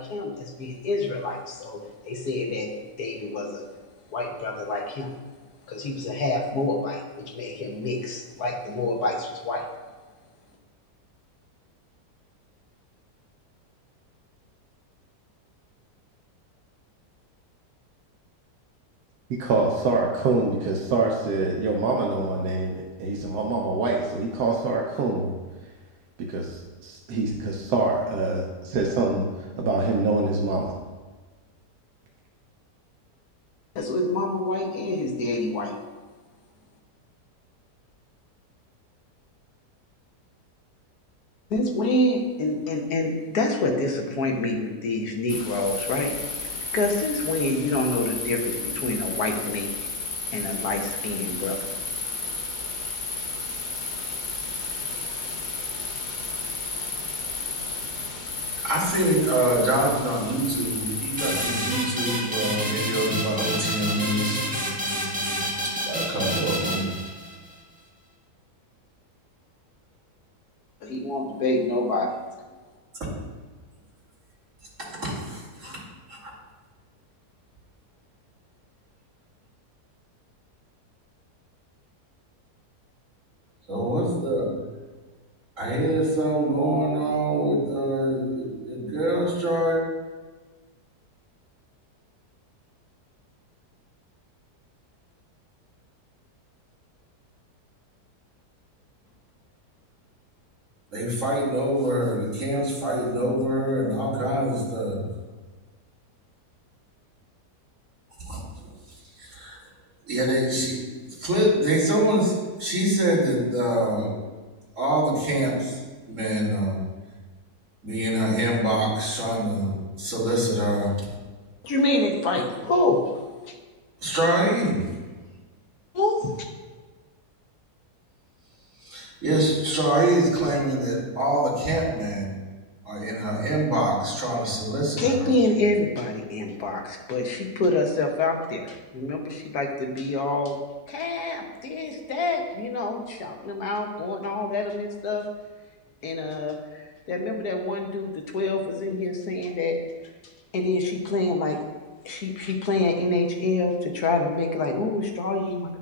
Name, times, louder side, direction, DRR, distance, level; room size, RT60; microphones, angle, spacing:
voice 1, 0.0-2.7 3.0-3.7 4.1-5.1 5.7-9.7 33.7-35.8 41.5-46.1 46.4-49.9 50.3-51.7 70.8-72.1 121.6-123.1 125.9-126.5 135.0-140.6 140.9-145.3 146.0-149.8 150.5-151.6 152.0-155.8, left 2 dB, 70° left, 3 dB, 1.3 m, -27 dB
voice 2, 19.3-25.3 26.2-30.7, right 3 dB, 70° right, -1 dB, 1.2 m, -25 dB
sound 1, 45.3-61.5, left 3 dB, 90° left, 0.4 m, -32 dB
voice 3, 58.6-64.4 65.8-66.9 75.0-75.8 76.1-76.3 83.7-84.5 85.6-89.8 100.9-105.0 108.2-108.7 109.2-109.6 110.0-110.8 111.1-114.1 114.8-115.8 116.1-116.8 117.8-121.1 124.0-124.9 128.8-132.3 132.8-135.2, right 1 dB, 45° right, -9 dB, 2.9 m, -25 dB
sound 2, 61.2-67.5, equal, 5° right, 1.2 m, -29 dB
9.8 x 5.7 x 2.4 m, 1.3 s
omnidirectional pair, 1.8 m